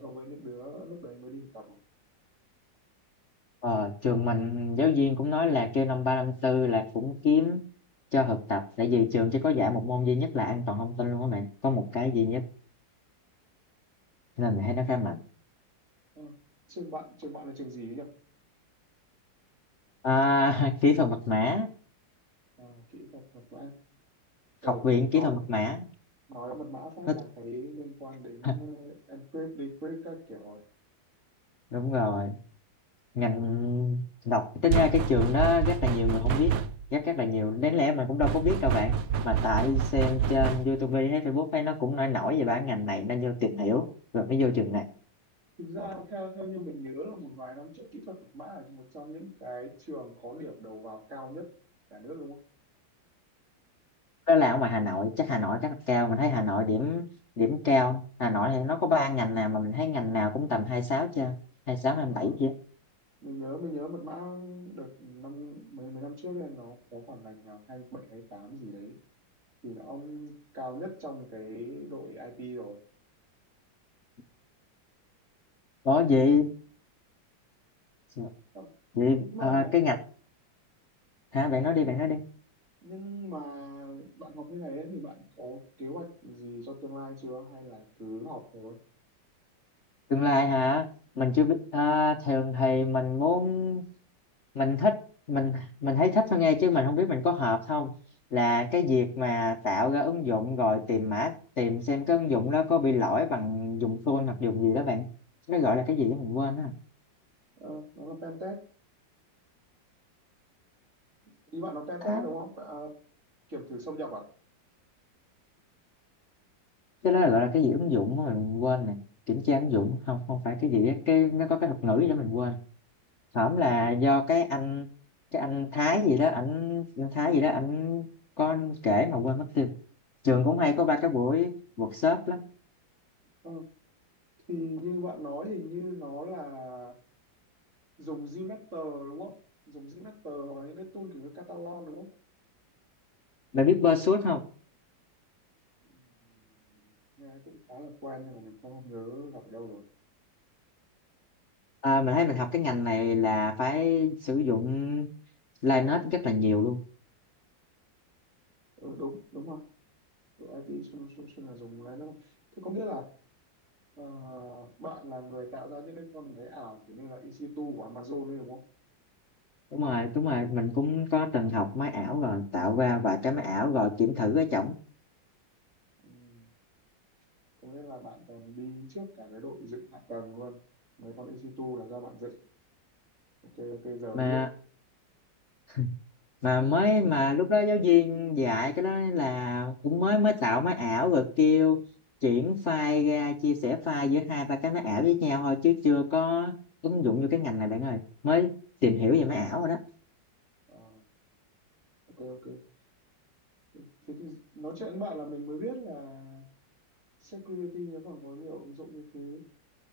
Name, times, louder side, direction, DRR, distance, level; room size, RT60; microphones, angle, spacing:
voice 1, 0.0-1.8 16.1-16.3 16.7-18.1 22.6-23.8 24.6-25.4 26.3-30.6 45.6-51.5 51.9-52.4 62.1-62.4 63.2-69.0 69.6-72.8 78.5-78.7 79.3-79.7 82.8-88.8 107.6-108.6 111.3-112.9 113.5-114.3 133.4-133.6 134.5-137.0 138.0-139.3 139.7-142.1 145.9-146.4 146.7-146.8 147.2-149.8 158.8-159.6 160.4-163.1 164.0-168.6 176.0-176.5 177.6-180.6 181.0-182.4 183.4-184.5 200.7-201.1 202.1-202.6 203.7-206.5 207.2-209.4, equal, 40° right, 1 dB, 3.5 m, -40 dB
voice 2, 3.6-7.6 8.1-12.4 14.4-15.2 20.0-21.7 24.7-25.8 27.1-27.2 28.4-28.5 31.7-32.4 33.1-36.5 36.9-38.9 39.2-43.9 44.1-44.9 54.3-57.0 57.4-61.4 61.7-62.5 75.8-76.5 78.2-78.3 78.9-80.0 81.3-82.2 90.1-90.9 91.2-93.8 94.5-95.0 95.3-97.9 98.3-105.0 105.5-106.7 112.0-112.2 117.0-119.0 119.3-122.6 123.3-124.9 125.3-128.1 128.4-129.7 130.2-131.5 131.8-132.4 143.5-144.4 151.8-155.1 155.6-156.8 169.7-174.7 184.1-184.5 185.7-185.9 186.4-191.8 192.2-196.5 196.8-198.5 198.8-199.8, left 4 dB, 45° left, 5 dB, 1.2 m, -26 dB
sound 1, 34.7-36.9 38.2-40.9, right 8 dB, 65° right, 0.9 m, -27 dB
12.5 x 7.7 x 6.9 m, 0.43 s
omnidirectional pair, 2.0 m